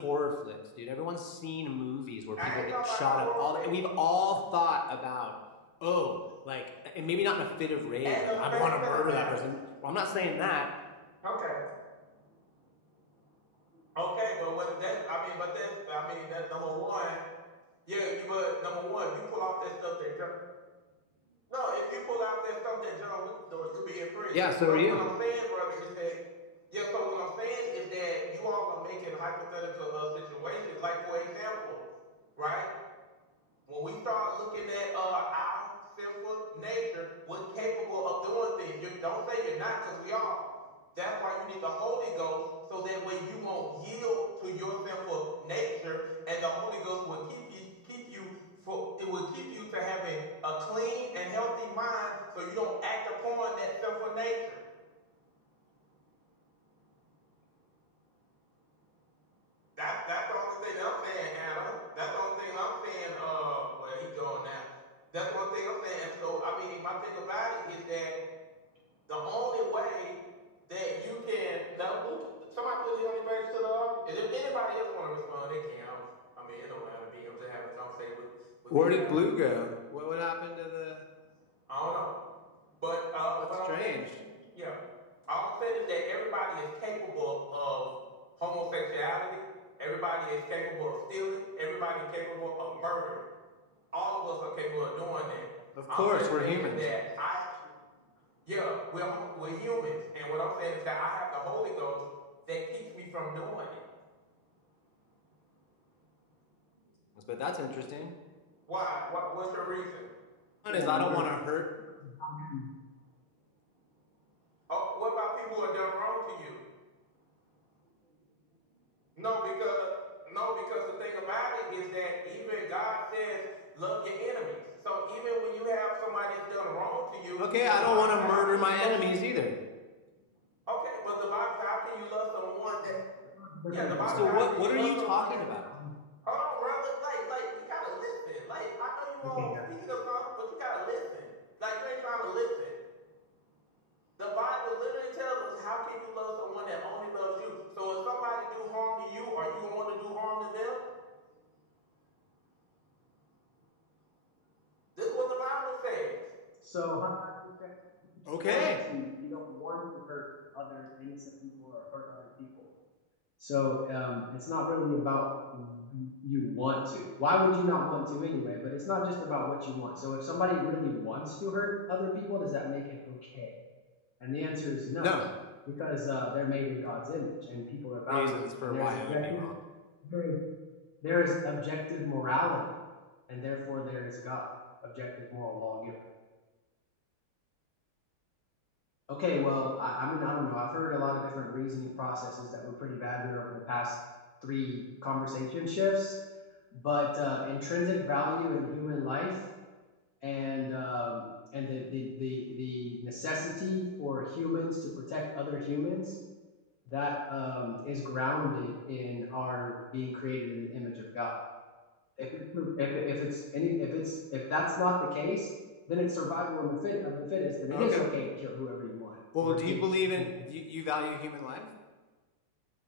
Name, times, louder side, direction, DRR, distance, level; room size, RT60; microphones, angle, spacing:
voice 1, 0.0-2.5 2.9-5.3 5.8-6.1 6.5-6.6 6.9-9.6 9.8-10.7 24.3-25.0 78.7-81.0 83.7-84.1 95.7-96.8 107.3-108.1 110.6-111.6 127.4-129.5 134.2-135.6 158.3-158.8 175.0-175.3 178.1-179.5 217.7-218.0 219.3-221.7, left 5 dB, 75° left, 5 dB, 1.5 m, -30 dB
voice 2, 2.4-3.7 8.0-9.4 11.2-11.6 13.9-17.2 17.9-20.3 21.5-24.4 24.7-26.2 26.7-31.8 32.4-32.7 33.7-35.7 36.0-40.4 41.0-42.4 42.7-46.0 46.3-48.4 48.7-54.6 59.8-64.6 65.1-68.1 69.1-70.1 70.7-72.2 72.5-76.0 76.4-78.2 78.6-79.2 81.7-82.1 82.8-84.3 84.6-84.7 85.3-87.9 88.4-89.4 89.8-93.2 93.9-95.4 95.9-97.5 98.5-102.0 102.5-103.7 108.7-110.0 114.7-116.6 119.2-119.9 120.3-123.4 123.7-124.6 124.8-127.4 127.9-129.0 130.7-133.0 133.7-135.4 136.2-140.2 140.6-141.3 141.6-142.7 144.2-150.8 155.0-156.2, equal, 30° right, -7 dB, 1.1 m, -34 dB
voice 3, 110.7-111.2 112.0-112.7 133.4-134.2 135.7-135.9 139.4-139.6 156.6-157.3 157.6-157.7 158.4-160.2 160.5-161.2 161.4-162.3 162.6-162.7 163.4-165.3 165.5-173.5 174.2-175.1 175.8-179.4 180.0-180.4 181.0-182.7 183.3-184.5 184.8-185.9 189.1-193.9 194.4-196.1 196.7-199.4 200.2-201.2 201.5-206.2 206.9-211.4 212.2-215.5 215.9-219.2 219.4-219.8, left 3 dB, 60° left, -3 dB, 1.0 m, -33 dB
7.2 x 6.9 x 2.7 m, 1.2 s
omnidirectional pair, 2.4 m